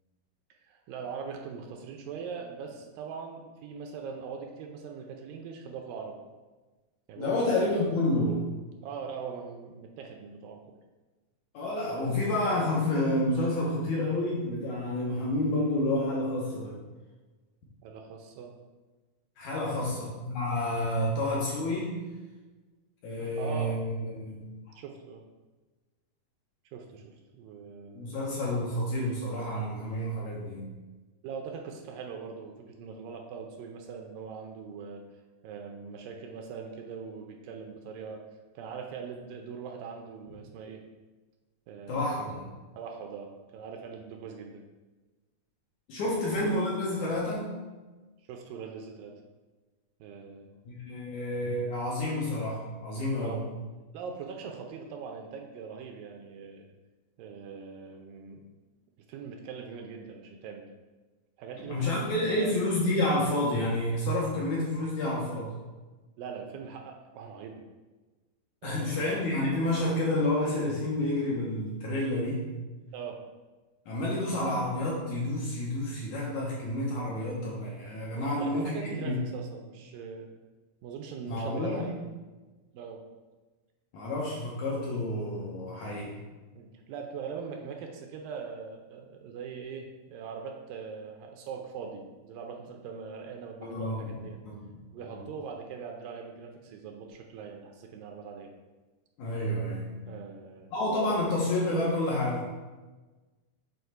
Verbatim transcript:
لا العربي اخت- مختصرين شويه، بس طبعا في مثلا اواضي كتير مثلا من اللي كانت في الانجليش خدوها في العربي. يعني ده هو مثلا تقريبا كله. اه لا هو م- متاخد من البرتغال كله. اه لا، وفي بقى خ- في مسلسل خطير قوي بتاع نجم حميد برضو اللي هو حالة خاصة ده. حالة خاصة. حالة خاصة بتاع طه دسوقي. اه آه، شفته شفته شفته و... مسلسل خطير بصراحة عن المحامين والحاجات دي. لا وده كانت قصته حلوة برضو، فكرة انه يطلع لك طه دسوقي مثلا ان هو عنده آه، آه، مشاكل مثلا كده، وبيتكلم بطريقة كان عارف يقلد دور واحد عنده اسمها ايه، آه، توحد. توحد. اه كان عارف يقلد الدور كويس جدا. شفت فيلم ولاد رزق ثلاثة؟ شفت ولاد رزق تلاتة. اه عظيم بصراحة، عظيم آه. قوي. لا هو برودكشن خطير طبعا، انتاج رهيب يعني. آه، الفيلم متكلف جامد جدا عشان يتعمل. الحاجات دي انا مش عارف ايه إيه بتبقى. الفلوس دي على الفاضي، يعني صرفوا كمية الفلوس دي على الفاضي. لا لا الفيلم حقق ارباح رهيبة. مش اه فاهمني، يعني في مشهد كده اللي هو آسر ياسين بيجري بالتريلا دي، اه عمال يدوس على العربيات، يدوس يدوس يدغدغ كمية عربيات. طب يا جماعة لا كل ده ممكن كان في يجري. جرافيكس اصلا، مش ما اظنش ان المشهد ده كان معقولة؟ حقيقي. لا معرفش، فكرته حقيقي. لا بتبقى غالبا مك- ماكتس كده، آه، زي ايه، آه، عربيات آه، صاج فاضي، زي العربيات مثلا بتبقى غرقانه والموتورات اه والحاجات ديت. بيحطوها وبعد كده بيعدلوا عليها بالجرافيكس يظبطوا شكلها يعني يحسسك انها عربيات عاديه. ايوه ايوه. اه آه، طبعا التصوير بيغير كل حاجة.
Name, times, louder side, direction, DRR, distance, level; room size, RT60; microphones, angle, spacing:
voice 1, 0.7-6.2 7.1-7.9 8.8-10.6 11.9-12.2 17.8-18.5 19.6-20.0 23.2-23.8 24.8-25.2 26.7-28.1 29.8-29.9 31.2-35.0 35.4-38.2 38.6-40.8 41.7-42.3 42.8-44.6 46.0-46.3 48.3-49.1 50.0-50.5 53.2-53.5 53.9-56.6 57.2-58.4 59.1-60.6 61.4-62.6 66.2-67.6 68.6-69.1 72.9-73.2 78.2-80.3 80.8-82.0 82.7-83.0 86.5-94.4 94.9-98.5 100.1-100.7, right 6 dB, 80° right, 2 dB, 2.2 m, -41 dB
voice 2, 7.2-8.4 11.5-16.8 19.4-22.0 23.0-24.5 28.0-30.7 41.9-42.4 45.9-47.6 50.7-53.5 61.7-65.6 68.6-72.5 73.9-79.2 81.3-82.0 83.9-86.1 93.6-94.1 94.4-94.7 95.1-95.2 99.2-100.1 100.7-102.5, left 1 dB, 70° left, -4 dB, 1.9 m, -29 dB
7.9 x 2.8 x 4.5 m, 1.2 s
omnidirectional pair, 4.2 m